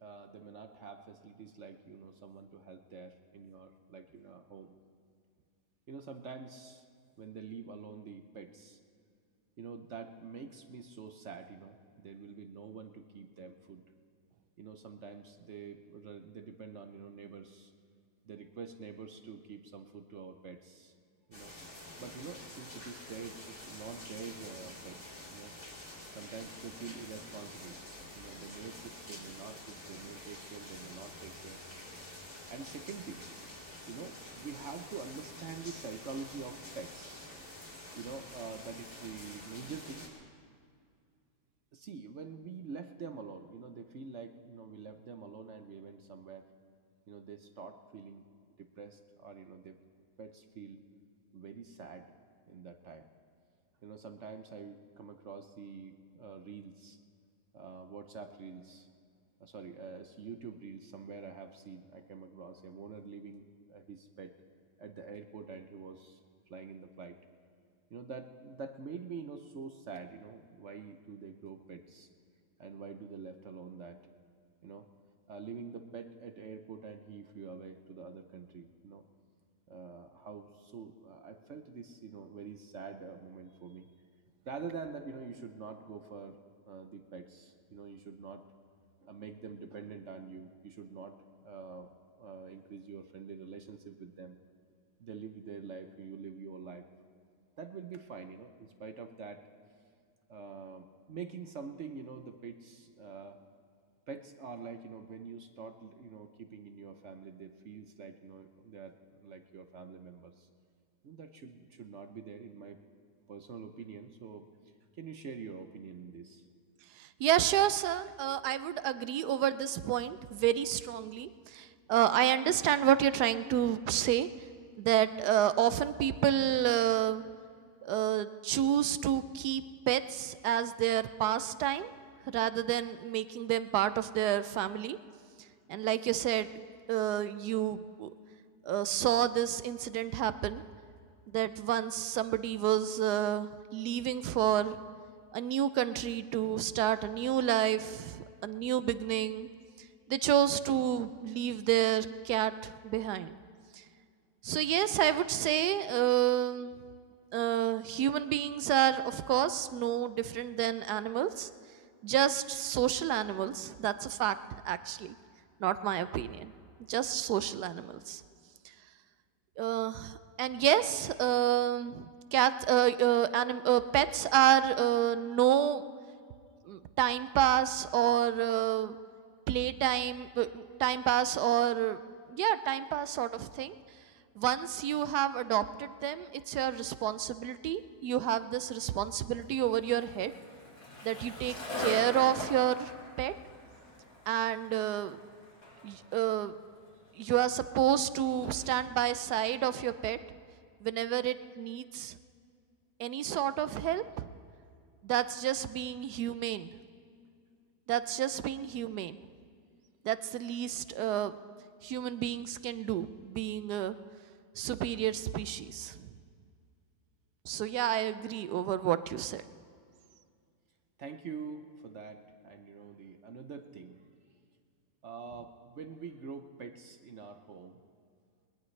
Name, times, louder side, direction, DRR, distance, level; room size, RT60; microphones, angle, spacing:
voice 1, 0.0-4.8 5.9-6.8 7.2-8.8 9.6-13.8 14.6-17.7 18.2-20.9 21.3-21.5 22.0-25.0 25.3-25.6 26.1-27.8 28.1-31.6 32.5-33.3 33.9-37.2 37.9-40.1 41.7-46.5 47.1-48.3 48.6-49.8 50.2-50.8 51.3-52.1 52.5-53.1 53.8-57.0 57.5-58.9 59.4-64.3 64.8-66.2 66.5-67.2 67.9-72.1 72.6-74.0 74.6-74.9 75.3-79.1 79.7-83.9 84.5-86.4 86.7-88.5 89.0-91.9 92.2-94.4 95.0-96.9 97.6-99.4 100.3-103.4 104.1-110.5 111.0-112.8 113.3-114.5 114.9-116.4 221.0-224.3 225.0-227.8, right 5 dB, 55° right, 8 dB, 0.9 m, -46 dB
sound 1, 21.3-40.1, left 1 dB, 25° left, 3.1 m, -48 dB
voice 2, 117.2-124.3 124.8-127.2 127.8-131.9 132.3-135.0 135.7-136.5 136.9-138.1 138.6-140.6 141.3-144.8 145.3-149.5 150.1-153.4 153.7-153.8 154.4-156.8 157.3-161.5 162.0-164.4 164.6-165.1 165.6-166.5 166.9-168.2 169.6-175.8 176.7-179.0 179.5-182.0 182.3-183.7 184.4-190.3 191.0-192.9 193.2-193.3 194.3-195.2 195.8-196.5 197.2-200.2 200.8-202.2 203.0-204.3 205.0-206.7 207.9-209.2 210.0-211.3 211.8-214.0 214.6-216.0 217.5-219.4, right 12 dB, 75° right, 13 dB, 1.1 m, -29 dB
Skateboard, 188.6-199.1, left 2 dB, 55° left, 3.3 m, -43 dB
21.0 x 20.5 x 3.2 m, 2.3 s
omnidirectional pair, 1.8 m